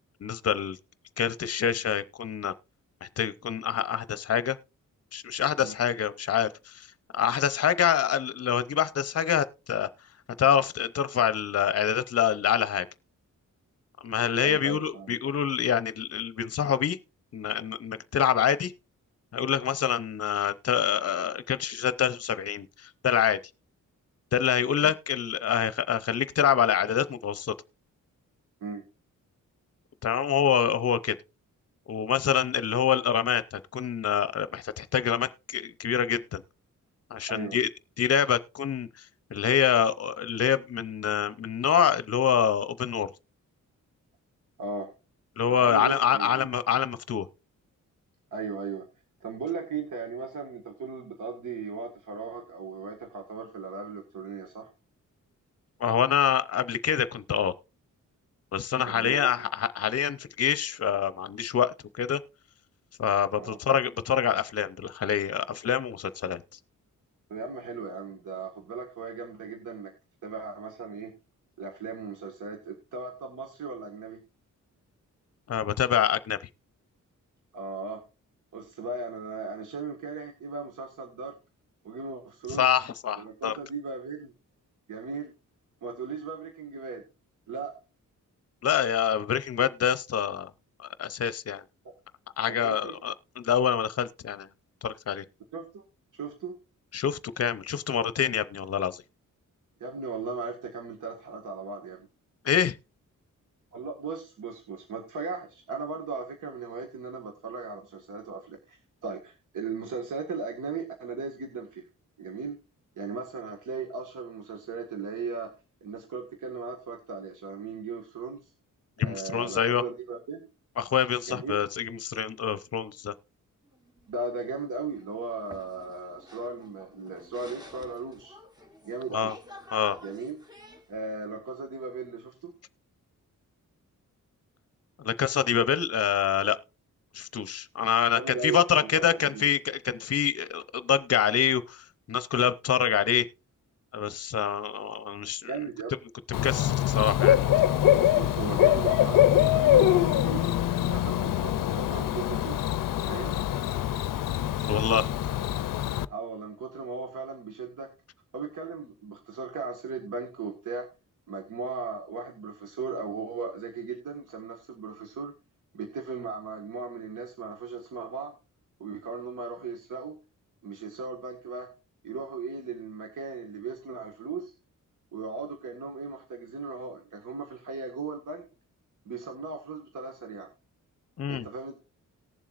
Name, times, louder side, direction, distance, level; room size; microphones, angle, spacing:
voice 1, 0.2-0.8 1.2-2.5 3.0-4.6 5.1-6.9 7.1-9.9 10.4-12.9 14.0-17.0 17.3-18.7 19.3-23.4 24.3-27.5 30.0-31.2 31.9-36.4 37.1-37.7 38.0-38.9 39.3-43.1 45.4-47.3 55.8-57.5 58.5-62.2 63.0-66.4 75.5-76.4 82.5-83.6 88.6-90.5 90.8-91.6 92.4-94.5 94.8-95.2 96.9-99.0 102.4-102.8 119.0-119.8 120.8-123.1 129.1-129.3 129.7-130.0 135.0-136.6 137.1-143.3 143.9-145.5 146.4-147.5 154.6-155.1 181.2-181.5, left 8 dB, 50° left, 0.7 m, -26 dB
voice 2, 14.4-15.1 24.8-24.9 28.6-28.8 37.3-37.6 44.6-44.9 45.6-46.5 48.3-48.9 49.2-54.7 58.9-59.5 63.4-63.6 67.3-69.9 70.2-71.1 71.6-74.2 77.5-78.0 78.5-81.4 81.8-82.7 83.2-84.3 84.9-85.3 85.8-87.0 87.5-87.8 92.5-92.9 95.5-95.8 96.1-96.6 99.8-102.1 103.7-111.9 112.2-112.6 113.0-115.5 115.8-118.5 119.0-120.5 121.3-121.6 124.1-128.4 128.8-129.4 130.0-130.4 130.9-132.5 138.1-139.5 145.5-145.9 147.9-150.5 150.9-152.6 153.1-153.4 156.1-157.9 158.3-160.9 161.3-165.3 165.7-168.4 168.8-170.2 170.6-171.7 172.0-174.5 175.1-178.5 179.1-180.5 181.3-181.8, right 4 dB, 70° right, 1.8 m, -37 dB
sound 1, 123.7-131.0, equal, 10° right, 1.3 m, -50 dB
Bird / Cricket, 146.3-156.0, left 12 dB, 85° left, 0.5 m, -23 dB
18.5 x 7.2 x 2.5 m
wide cardioid pair, 135°, 32 cm